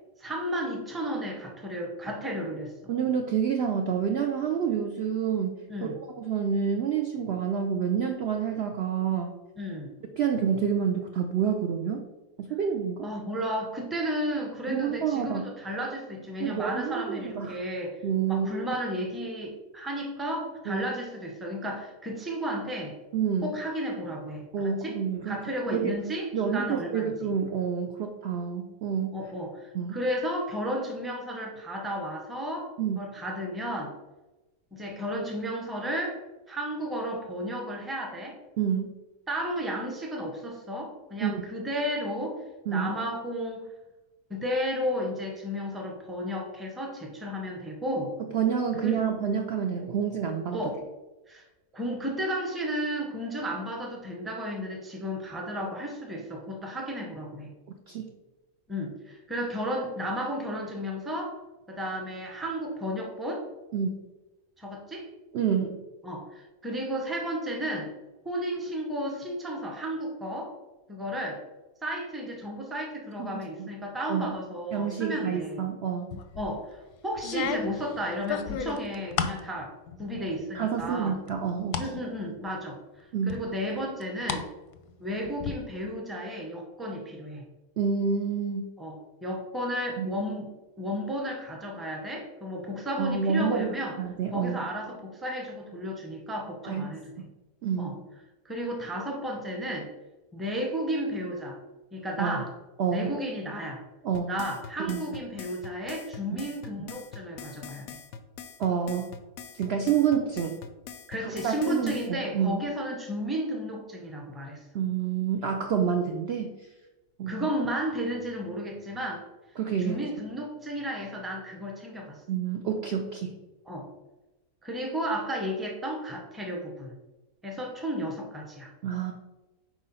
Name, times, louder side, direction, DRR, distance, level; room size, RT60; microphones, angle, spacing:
voice 1, 0.2-2.7 5.7-6.0 9.6-9.9 13.0-18.0 18.3-22.9 23.4-25.0 25.2-27.3 29.1-32.7 33.0-33.9 34.7-36.2 36.5-38.4 39.3-42.4 42.7-43.7 44.3-48.1 48.8-49.0 50.5-50.8 51.3-51.4 51.7-57.5 58.7-61.3 61.7-63.4 64.6-65.1 66.0-67.9 68.2-70.5 70.9-71.4 71.8-75.6 76.4-79.7 80.0-81.2 81.8-84.5 85.0-87.4 88.8-94.0 94.3-97.3 97.8-98.0 98.4-99.9 100.3-101.6 101.9-102.5 102.9-103.8 104.3-108.0 111.1-114.6 117.3-119.2 119.8-122.2 123.7-123.9 124.6-126.9 127.4-128.7, equal, ahead, 1 dB, 0.6 m, -33 dB
voice 2, 2.9-5.6 5.8-9.3 10.2-12.0 12.4-13.1 14.7-15.5 16.4-17.6 18.0-18.6 20.7-20.9 23.1-23.5 24.5-25.4 25.7-25.9 26.3-29.2 29.7-30.0 32.8-33.0 38.6-38.9 41.2-41.4 42.7-42.9 48.3-50.6 57.9-58.0 63.7-63.9 65.3-65.8 73.2-73.3 73.6-73.7 74.1-74.4 74.7-76.1 80.5-81.8 83.1-83.4 87.8-88.7 90.0-90.1 93.0-94.7 96.6-96.9 97.6-97.9 102.2-102.4 102.8-103.1 104.0-104.4 104.8-105.0 108.6-109.1 109.5-110.6 111.2-112.6 114.7-116.5 117.2-117.5 119.6-120.0 122.3-123.3 128.8-129.1, right 7 dB, 75° right, 4 dB, 0.5 m, -28 dB
sound 1, 76.1-76.5 77.2-79.4 79.9-80.4 80.8-81.9 82.3-82.4 83.3-84.4 84.8-85.5, left 7 dB, 85° left, 1.2 m, -33 dB
sound 2, 104.1-112.1, left 7 dB, 70° left, 0.7 m, -43 dB
4.7 x 4.3 x 5.5 m, 1.1 s
omnidirectional pair, 1.7 m